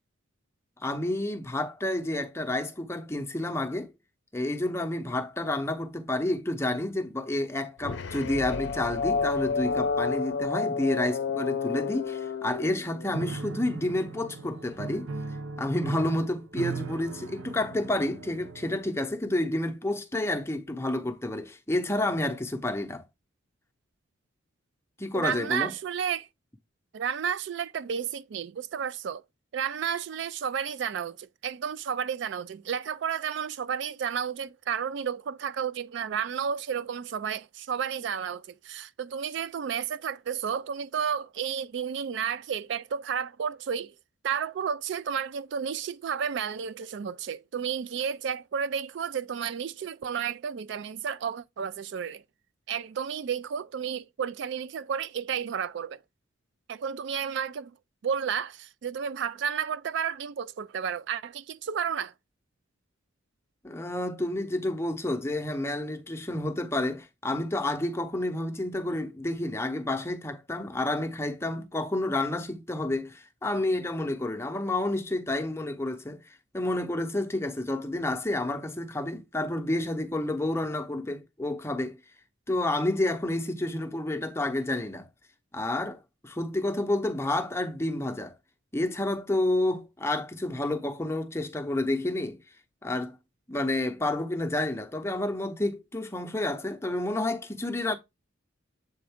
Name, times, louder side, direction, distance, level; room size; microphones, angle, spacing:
voice 1, 0.8-3.9 4.3-15.1 15.6-23.0 25.0-25.7 63.6-76.2 76.5-82.0 82.5-85.1 85.5-88.3 88.7-92.4 92.8-93.2 93.5-97.9, left 1 dB, 10° left, 0.7 m, -30 dB
sound 1, 7.8-13.4, left 5 dB, 60° left, 0.5 m, -30 dB
Piano, 13.1-19.0, right 3 dB, 85° right, 0.7 m, -38 dB
voice 2, 25.1-26.3 26.9-29.2 29.5-43.9 44.2-52.2 52.7-56.0 56.7-57.7 58.0-62.1, right 7 dB, 60° right, 0.3 m, -32 dB
7.8 x 3.7 x 3.5 m
head